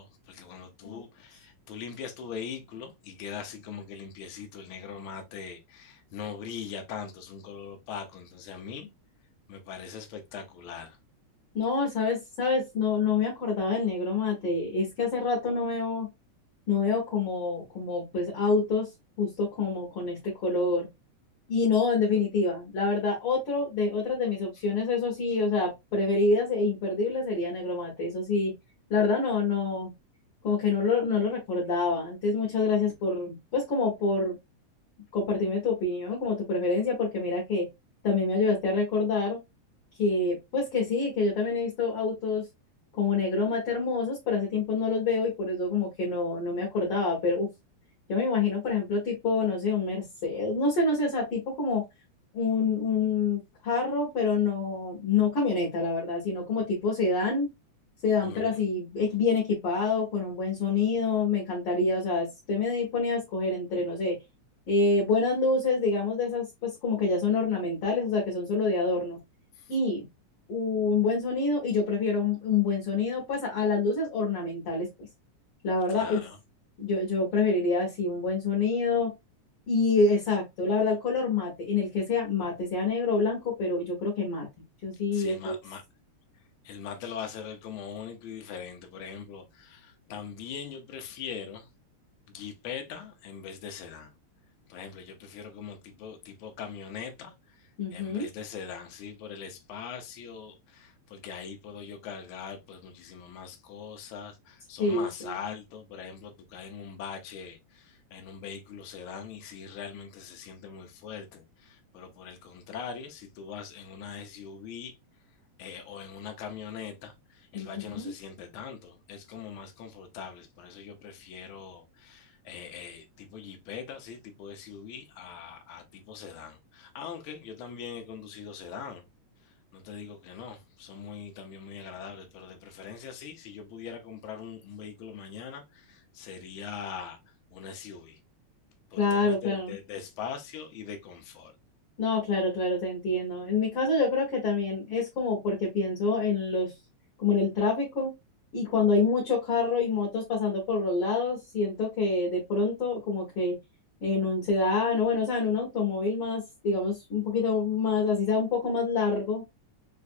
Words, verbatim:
porque cuando tú, tú limpias tu vehículo y queda así como que limpiecito, el negro mate no brilla tanto, es un color opaco, entonces a mí me parece espectacular. No, sabes, sabes, no, no me acordaba del negro mate. Es que hace rato no veo, no veo como, como pues autos justo como con este color. Y no, en definitiva, la verdad, otro de otras de mis opciones, eso sí, o sea, preferidas e imperdibles sería negro mate. Eso sí, la verdad no, no, como que no lo, no lo recordaba. Entonces, muchas gracias por, pues como por compartirme tu opinión, como tu preferencia, porque mira que también me ayudaste a recordar que, pues que sí, que yo también he visto autos como negro mate hermosos, pero hace tiempo no los veo y por eso como que no, no me acordaba, pero uf, yo me imagino, por ejemplo, tipo, no sé, un Mercedes, no sé, no sé, o sea, tipo como un, un carro, pero no, no camioneta, la verdad, sino como tipo sedán, sedán, pero Mm. así eh, bien equipado, con un buen sonido, me encantaría, o sea, si usted me ponía a escoger entre, no sé, eh, buenas luces, digamos, de esas, pues como que ya son ornamentales, o sea, que son solo de adorno, y un buen sonido, y yo prefiero un, un buen sonido, pues, a, a las luces ornamentales, pues, la verdad, uf, Claro. yo, yo preferiría así un buen sonido, y exacto, la verdad, el color mate, en el que sea mate, sea negro o blanco, pero yo creo que mate, yo sí, Sí, eso ma- es, ma- el mate lo hace ver como único y diferente. Por ejemplo, también yo prefiero Jeepeta en vez de sedán. Por ejemplo, yo prefiero como tipo, tipo camioneta en ujú, vez de sedán, sí, por el espacio, porque ahí puedo yo cargar pues muchísimas más cosas, son sí, más sí. altos, por ejemplo, tú caes en un bache en un vehículo sedán y sí realmente se siente muy fuerte, pero por el contrario, si tú vas en una S U V eh, o en una camioneta, el bache no se Ujú. siente tanto, es como más confortable, por eso yo prefiero eh, eh, tipo Jeepeta, sí, tipo S U V a, a tipo sedán. Aunque yo también he conducido sedán, no te digo que no, son muy también muy agradables, pero de preferencia sí, si yo pudiera comprar un, un vehículo mañana, sería una S U V, por temas Claro, de, claro. de- de espacio y de confort. No, claro, claro, te entiendo. En mi caso yo creo que también es como porque pienso en los, como en el tráfico y cuando hay mucho carro y motos pasando por los lados, siento que de pronto como que en un sedán o bueno, o sea, en un automóvil más, digamos, un poquito más, así sea un poco más largo,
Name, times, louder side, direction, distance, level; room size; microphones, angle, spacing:
voice 1, 0.0-8.9 9.5-11.0 58.2-58.7 69.5-69.7 75.9-76.4 85.1-85.8 86.6-91.7 92.3-94.1 94.7-115.0 115.6-129.0 129.4-137.2 137.5-138.2 138.9-141.5, left 7 dB, 85° left, 1.1 m, -41 dB
voice 2, 11.6-16.1 16.7-18.9 19.2-20.9 21.5-28.5 28.9-29.9 30.4-34.4 35.1-37.7 38.0-39.4 40.0-42.5 42.9-47.5 48.1-51.8 52.3-57.5 58.0-64.2 64.7-69.2 69.7-70.1 70.5-75.1 75.6-76.2 76.8-79.1 79.7-84.5 84.8-85.6 97.8-98.3 104.8-105.3 117.5-117.7 118.0-118.1 139.0-139.8 142.0-146.7 147.2-148.1 148.5-153.6 154.0-159.4, left 4 dB, 60° left, 1.8 m, -27 dB
4.5 x 2.5 x 2.5 m
omnidirectional pair, 3.3 m